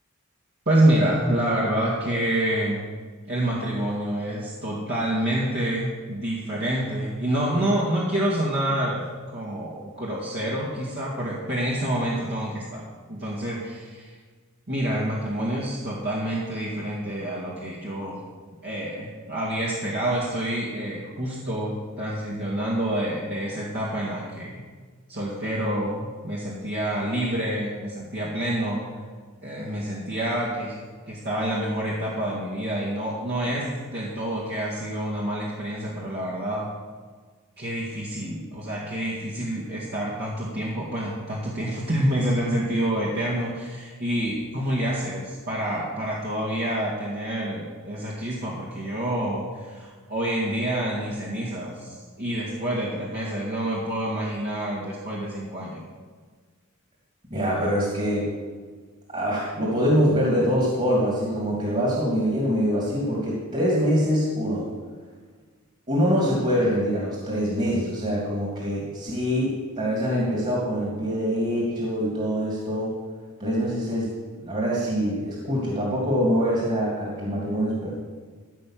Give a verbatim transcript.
Pues mira, la verdad que el matrimonio es totalmente diferente y no, no, no quiero sonar como grosero quizá, pero, pero en ese momento tengo que estar. Entonces, mira, el matrimonio es totalmente diferente a lo que yo eh, había esperado. Estoy eh, justo transicionando de, de esa etapa en la que soltero me sentía libre, me sentía pleno, eh, me sentía que, que estaba en la mejor etapa de mi vida y no, no es del todo que ha sido una mala experiencia, pero la verdad, qué difícil, o sea, qué difícil estar tanto tiempo, bueno, tanto tiempo, tres meses en sentido eterno. ¿Y cómo le haces para, para todavía tener esa chispa? Porque yo hoy en día ni cenizas y después de tres meses no me puedo imaginar después de cinco años. Ya, pero es que ah, lo podemos ver de dos formas, así como que vaso medio lleno, medio vacío, porque tres meses, uno, uno no se puede rendir a los tres meses, o sea, como que sí, tal vez han empezado con el pie derecho y todo esto, tres meses es, la verdad sí, escucho, tampoco me voy a hacer a, a que el matrimonio es perfecto.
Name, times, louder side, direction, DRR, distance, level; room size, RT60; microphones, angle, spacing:
voice 1, 0.7-2.9 3.3-12.8 13.1-14.2 14.7-18.2 18.6-24.6 25.1-28.8 29.4-30.7 31.1-36.7 37.6-55.9, right 1 dB, 50° right, -5 dB, 2.1 m, -27 dB
voice 2, 57.3-58.3 59.1-64.7 65.9-72.9 73.4-74.1 74.4-78.0, equal, 30° right, -4 dB, 2.7 m, -24 dB
15.0 x 5.5 x 7.6 m, 1.5 s
head